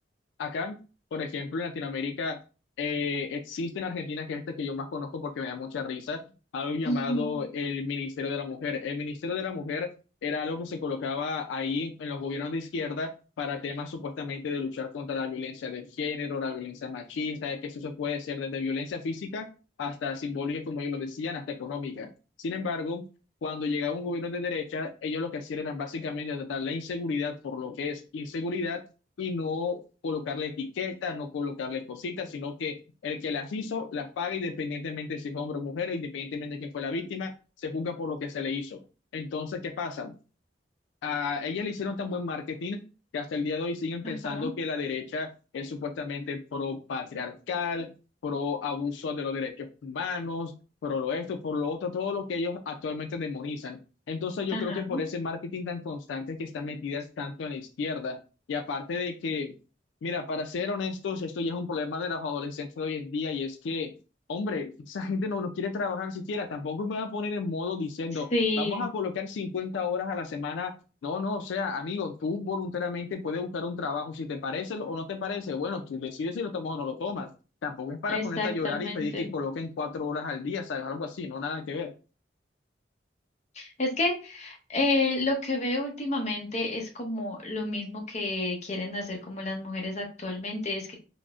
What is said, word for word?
Acá, por ejemplo, en Latinoamérica, eh, existe en Argentina, que es este que yo más conozco porque me da mucha risa, algo Ujú. llamado el Ministerio de la Mujer. El Ministerio de la Mujer era algo que se colocaba ahí en los gobiernos de izquierda para temas supuestamente de luchar contra la violencia de género, la violencia machista, que eso se puede ser desde violencia física hasta simbólica, como ellos lo decían, hasta económica. Sin embargo, cuando llegaba un gobierno de derecha, ellos lo que hacían era básicamente tratar la inseguridad por lo que es inseguridad y no colocarle etiquetas, no colocarle cositas, sino que el que las hizo las paga independientemente si es hombre o mujer, independientemente de quién fue la víctima, se juzga por lo que se le hizo. Entonces, ¿qué pasa? A ella le hicieron tan buen marketing que hasta el día de hoy siguen pensando Ajá. que la derecha es supuestamente pro patriarcal, pro abuso de los derechos humanos, pro lo esto, por lo otro, todo lo que ellos actualmente demonizan. Entonces yo creo que Ajá. por ese marketing tan constante que están metidas tanto en la izquierda, y aparte de que, mira, para ser honestos, esto ya es un problema de los adolescentes de hoy en día, y es que, hombre, esa gente no, no quiere trabajar siquiera, tampoco me va a poner en modo diciendo, vamos a Sí, colocar cincuenta horas a la semana. No, no, o sea, amigo, tú voluntariamente puedes buscar un trabajo, si te parece o no te parece, bueno, tú decides si lo tomas o no lo tomas. Tampoco es para ponerte a llorar y pedir que exactamente. coloquen cuatro horas al día, ¿sabes? Algo así, no nada que ver. Es que eh, lo que veo últimamente es como lo mismo que quieren hacer como las mujeres actualmente, es que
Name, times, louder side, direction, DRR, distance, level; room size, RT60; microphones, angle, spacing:
voice 1, 0.4-0.8 1.1-2.4 2.8-6.2 6.5-9.9 10.2-13.1 13.4-19.5 19.8-22.1 22.4-23.0 23.4-28.8 29.2-37.3 37.6-38.8 39.1-40.1 41.0-42.8 43.1-47.9 48.2-50.5 50.8-53.8 54.1-58.2 58.5-59.5 60.0-64.0 64.3-68.3 68.6-70.7 71.0-77.3 77.6-81.9, left 4 dB, 85° left, 6 dB, 0.3 m, -32 dB
voice 2, 6.8-7.4 44.0-44.5 54.5-55.0 68.3-68.9 78.1-79.3 83.6-90.9, left 2 dB, 40° left, 1 dB, 0.8 m, -30 dB
3.7 x 2.0 x 2.4 m, 0.34 s
head